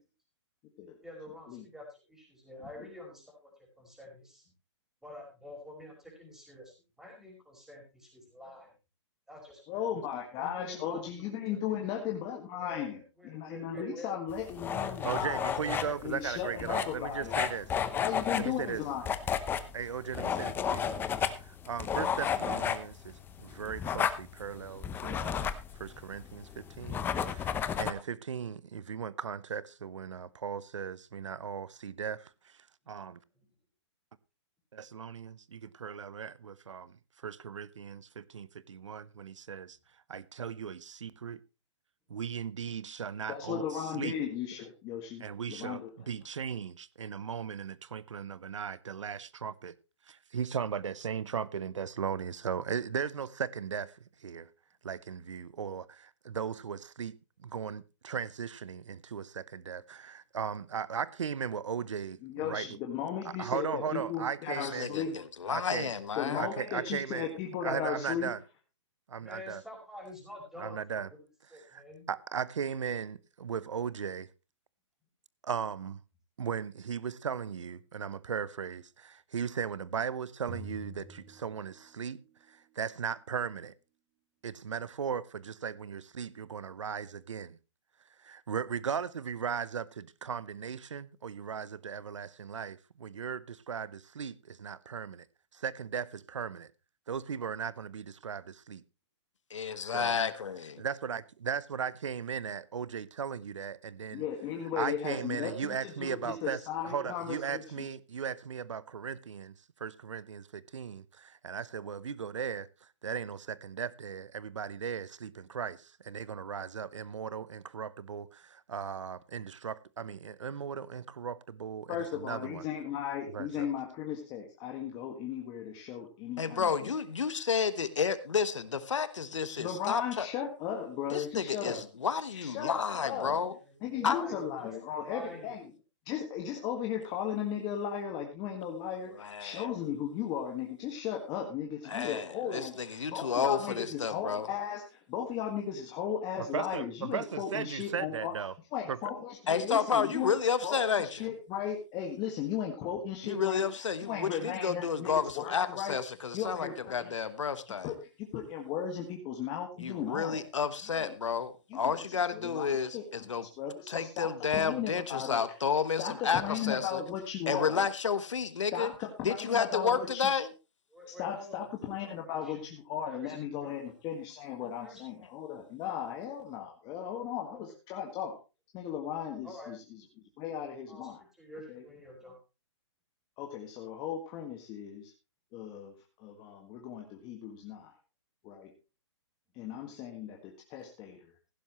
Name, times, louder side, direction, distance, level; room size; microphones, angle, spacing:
voice 1, 1.0-3.5 3.8-4.5 5.0-8.7 9.3-10.0 10.3-11.2 11.5-11.7 12.5-14.1 14.6-14.9 15.5-16.3 69.2-72.1 133.5-135.5 170.9-171.6 172.0-172.6 173.1-173.4 173.6-173.7 174.8-175.0 176.5-176.6 177.5-177.6 179.4-179.7 180.9-181.1 181.4-182.4, left 1 dB, 5° right, 5.2 m, -48 dB
voice 2, 9.7-13.0 13.3-15.6 16.0-17.4 17.9-19.1 43.3-46.1 62.2-65.2 66.2-68.3 104.1-107.9 121.9-126.9 129.4-131.8 132.3-133.4 133.8-135.7 136.1-150.4 150.6-156.0 156.3-157.1 157.7-160.4 160.9-161.1 161.7-161.8 162.1-162.7 162.9-163.0 163.6-165.4 166.0-167.9 168.7-170.3 171.2-178.4 178.7-179.8 180.4-181.2 181.7-181.8 183.4-185.1 185.5-187.9 188.4-188.7 189.5-191.3, left 9 dB, 30° left, 1.8 m, -36 dB
sound 1, 14.3-27.9, left 8 dB, 15° left, 0.8 m, -33 dB
voice 3, 15.0-17.7 18.4-18.8 19.7-21.0 21.7-23.1 23.4-25.5 25.8-26.5 26.8-27.0 27.8-32.2 32.9-33.2 34.7-36.9 37.2-39.7 40.1-41.4 42.1-43.6 44.0-44.1 45.2-45.8 46.1-49.7 50.3-53.9 54.2-54.4 54.8-55.8 56.3-57.1 57.5-62.2 62.4-62.6 63.4-64.9 65.5-65.9 66.4-67.3 67.6-68.4 69.1-69.6 70.6-71.1 72.1-74.3 75.5-76.0 76.4-78.8 79.3-82.2 82.8-83.7 84.4-87.5 88.3-95.2 95.6-96.7 97.1-98.8 99.9-100.1 100.8-104.2 104.8-106.6 106.9-109.5 109.8-110.4 110.7-111.0 111.4-112.7 113.0-115.8 116.1-118.3 118.7-121.9 122.3-122.6 123.3-123.7 146.5-146.8 147.1-148.5, right 7 dB, 90° right, 0.8 m, -37 dB
voice 4, 64.6-66.5 99.5-100.8 126.4-130.3 131.1-133.5 134.0-134.2 139.1-139.8 141.9-144.5 149.5-151.3 153.2-157.9 159.8-163.4 163.9-167.0 167.5-168.9 169.2-170.5, left 6 dB, 90° left, 1.2 m, -31 dB
sound 2, 80.5-82.3, right 1 dB, 40° right, 2.1 m, -47 dB
15.5 x 11.5 x 3.1 m
hypercardioid pair, 145°, 15 cm